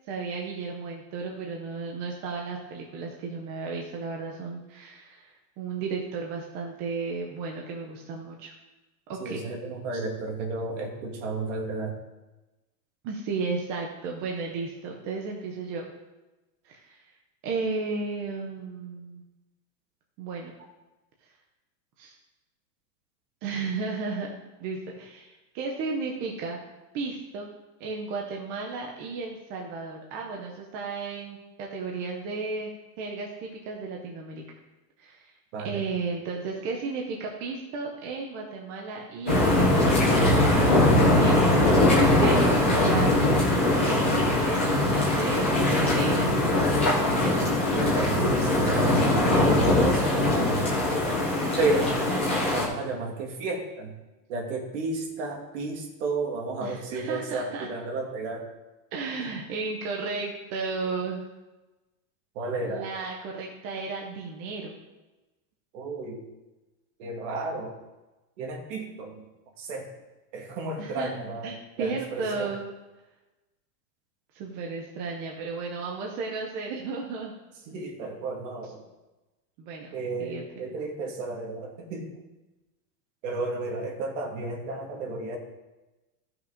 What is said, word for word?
Sabía Guillermo del Toro, pero no, no estaba en las películas que yo me había visto. La verdad, son un director bastante bueno que me gusta mucho. Sí, Ok, ese es el único director que yo he escuchado en realidad. sí, exacto. Bueno, listo. Entonces empiezo yo. Eh, mm, bueno, listo. ¿Qué significa pisto en Guatemala y El Salvador? Ah, bueno, eso está en categorías de jergas típicas de Latinoamérica. Vale. Eh, entonces, ¿qué significa pisto en Guatemala y El Salvador? Opción C, chavo. Opción D, dinero. Sí, vamos a llamar que fiesta, ya que pista, pisto, vamos a ver si es esa, tirándola a pegar. Incorrecto. ¿Cuál era? La correcta era dinero. Uy, qué raro. ¿Tienes pisto? No sé, es como extraña la, la expresión. Cierto. Súper extraña, pero bueno, vamos cero a cero. Sí, tal cual, no. Bueno, Qué, qué siguiente. tristeza, la verdad. Pero bueno, mira, esta también está en la categoría.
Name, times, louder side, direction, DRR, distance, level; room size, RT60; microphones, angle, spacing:
voice 1, 0.1-8.5 9.1-9.4 13.0-15.9 16.6-17.1 17.4-19.2 20.2-20.5 22.0-22.2 23.4-24.3 24.6-26.6 26.9-27.5 27.8-32.7 33.0-34.4 35.0-35.3 35.6-40.0 40.5-40.8 41.1-41.7 42.1-43.3 43.8-46.3 56.6-57.7 58.9-61.2 62.6-64.8 70.8-72.6 74.3-77.3 79.6-79.9 80.2-80.4, right 4 dB, 20° right, 0 dB, 0.7 m, -34 dB
voice 2, 9.2-12.0 35.5-35.8 47.7-50.8 51.6-52.0 52.5-53.9 54.3-58.5 59.2-59.3 62.3-62.9 65.7-66.3 67.0-67.7 68.4-69.3 69.6-69.9 70.3-72.5 77.7-78.8 79.9-82.2 83.2-85.4, right 3 dB, 45° right, 1 dB, 2.3 m, -32 dB
sound 1, 39.3-52.6, left 1 dB, 10° left, 0.3 m, -21 dB
14.5 x 5.9 x 5.1 m, 1.1 s
supercardioid pair, 175°, 49 cm